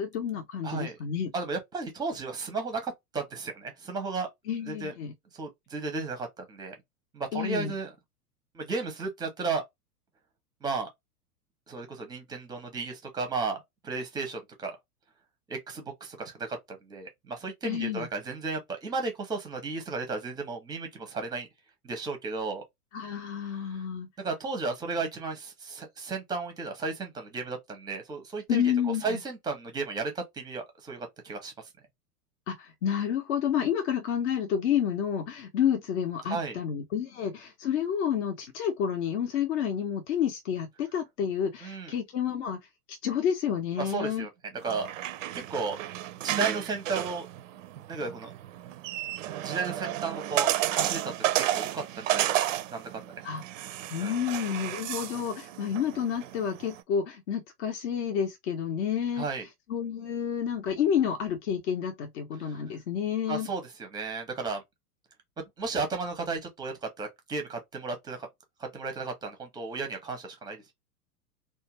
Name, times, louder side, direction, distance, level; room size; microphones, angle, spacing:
voice 1, 0.0-1.3 4.5-5.1 7.3-7.7 17.6-18.1 22.9-24.1 28.5-29.2 32.5-42.6 42.9-44.3 53.2-53.4 53.9-59.3 59.7-63.5, left 8 dB, 45° left, 0.7 m, -30 dB
voice 2, 0.6-1.0 1.3-4.3 4.6-4.9 5.3-6.7 7.1-7.9 8.5-9.6 10.6-10.9 11.7-14.8 15.5-21.5 21.8-22.6 23.7-23.8 24.2-28.7 29.0-31.7 36.3-36.6 41.6-41.9 43.8-44.3 44.6-44.9 45.3-45.8 46.2-47.3 47.9-48.3 49.4-53.1 54.0-54.1 59.2-59.4 63.3-64.6 65.4-68.3 68.6-70.6, right 4 dB, 10° right, 0.6 m, -34 dB
sound 1, 44.6-56.8, right 13 dB, 55° right, 0.5 m, -32 dB
2.5 x 2.2 x 3.0 m
figure-of-eight pair, 100°, 48 cm